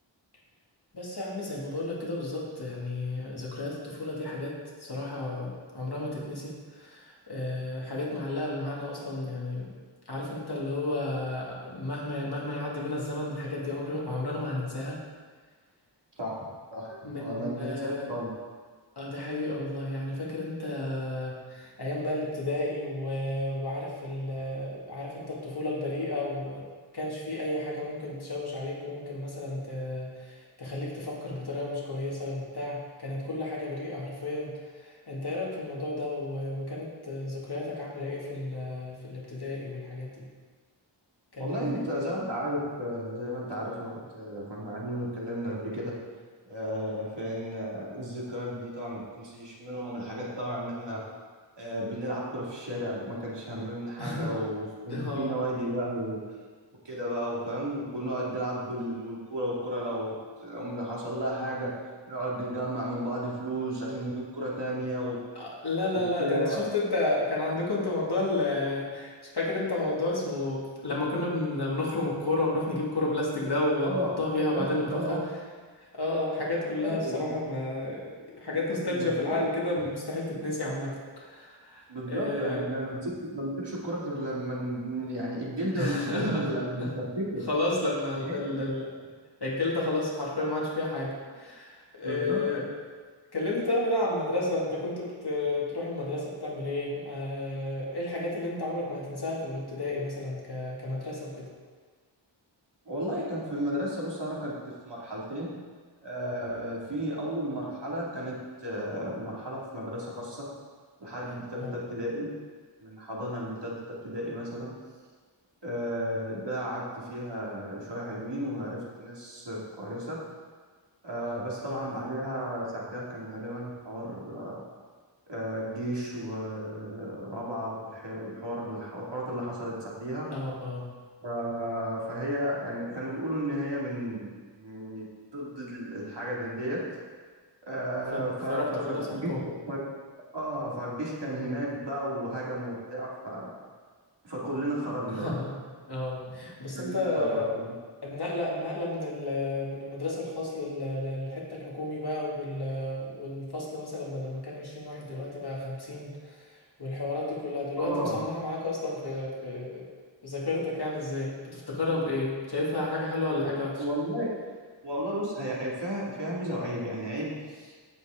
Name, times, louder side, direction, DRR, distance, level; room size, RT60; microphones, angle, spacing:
voice 1, 0.9-4.5 4.8-9.7 10.1-15.0 17.0-18.1 19.0-26.6 26.9-34.5 35.1-40.3 41.3-41.7 54.0-54.3 54.9-55.3 65.4-75.2 75.9-78.0 78.4-82.6 85.7-86.5 86.8-86.9 87.5-88.9 89.4-92.6 93.3-101.5 111.5-111.7 121.6-121.8 130.3-130.9 138.1-138.2 138.5-139.4 145.1-145.5 145.9-147.5 148.0-156.1 156.8-159.8 160.2-163.7, left 2 dB, 55° left, -5 dB, 2.5 m, -32 dB
voice 2, 16.7-18.3 41.4-45.9 46.4-51.0 51.6-56.2 56.8-60.2 60.4-61.8 62.1-65.2 65.9-66.7 73.8-75.2 76.8-77.4 78.9-79.4 81.9-87.4 88.2-88.6 92.0-92.4 102.9-105.5 106.0-110.5 111.0-112.3 112.8-114.7 115.6-120.2 121.0-124.6 125.3-130.3 131.2-135.1 135.3-137.0 137.7-139.3 139.7-139.8 140.3-143.5 144.2-145.4 146.7-147.7 157.8-158.2 163.4-163.5 163.8-164.3 164.8-167.7, equal, 60° right, -5 dB, 2.5 m, -33 dB
16.0 x 5.4 x 3.8 m, 1.5 s
wide cardioid pair, 50°, 47 cm